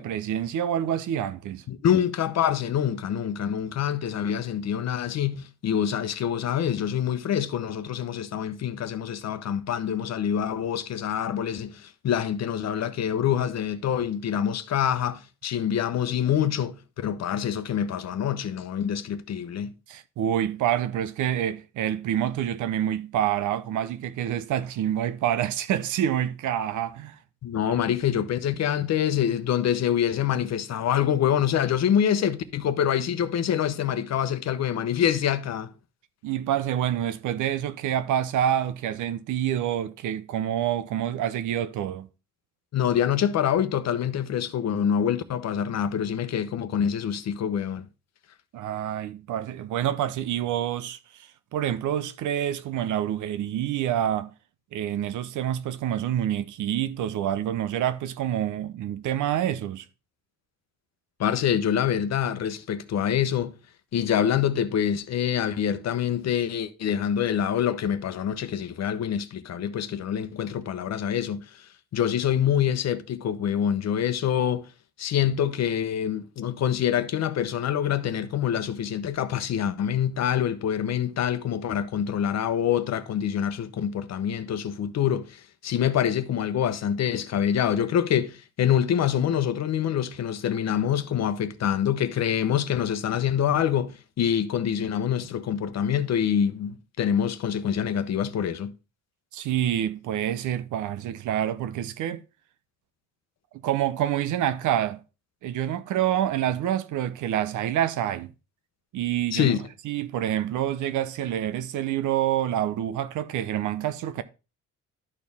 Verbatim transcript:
presidencia o algo así antes. Nunca, parce, nunca, nunca, nunca antes había sentido nada así. Y vos sabes que vos sabes, yo soy muy fresco. Nosotros hemos estado en fincas, hemos estado acampando, hemos salido a bosques, a árboles. La gente nos habla que de brujas, de todo, y tiramos caja, chimbiamos y mucho. Pero, parce, eso que me pasó anoche, no, indescriptible. Uy, parce, pero es que eh, el primo tuyo también muy parado. ¿Cómo así que qué es esta chimba y pararse así muy caja? No, marica, y yo pensé que antes, eh, donde se hubiese manifestado algo, huevón, o sea, yo soy muy escéptico, pero ahí sí yo pensé, no, este marica va a hacer que algo me manifieste acá. Y parce, bueno, después de eso, ¿qué ha pasado? ¿Qué ha sentido? ¿Qué, cómo, cómo ha seguido todo? No, de anoche para hoy totalmente fresco, huevón, no ha vuelto a pasar nada, pero sí me quedé como con ese sustico, huevón. Ay, parce, bueno, parce, ¿y vos, por ejemplo, vos crees como en la brujería, en esos temas, pues como esos muñequitos o algo? ¿No será pues como un tema de esos? Parce, yo la verdad, respecto a eso, y ya hablándote pues eh, abiertamente y dejando de lado lo que me pasó anoche, que sí fue algo inexplicable, pues que yo no le encuentro palabras a eso, yo sí soy muy escéptico, huevón, yo eso siento que mm, considerar que una persona logra tener como la suficiente capacidad mental o el poder mental como para controlar a otra, condicionar sus comportamientos, su futuro, sí me parece como algo bastante descabellado. Yo creo que en última somos nosotros mismos los que nos terminamos como afectando, que creemos que nos están haciendo algo y condicionamos nuestro comportamiento y tenemos consecuencias negativas por eso. Sí, puede ser, parce, claro, porque es que, como, como dicen acá, eh, yo no creo en las brujas, pero de que las hay, las hay. Y yo no sé Sí, si, por ejemplo, vos llegaste a leer este libro La Bruja, creo que de Germán Castro,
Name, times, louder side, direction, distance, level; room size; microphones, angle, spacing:
voice 1, 0.0-1.6 19.9-27.2 27.6-27.7 36.2-42.1 48.5-51.0 51.5-54.3 54.7-59.8 99.3-102.2 103.6-105.0 105.4-108.3 108.9-109.6 109.8-114.2, right 11 dB, 80° right, 0.7 m, -27 dB
voice 2, 1.7-19.7 27.4-35.7 42.7-47.9 61.2-63.5 63.9-71.4 71.9-74.7 75.0-98.7 109.3-109.6, left 9 dB, 60° left, 0.9 m, -26 dB
12.0 x 4.4 x 3.5 m
cardioid pair, 90°, 30 cm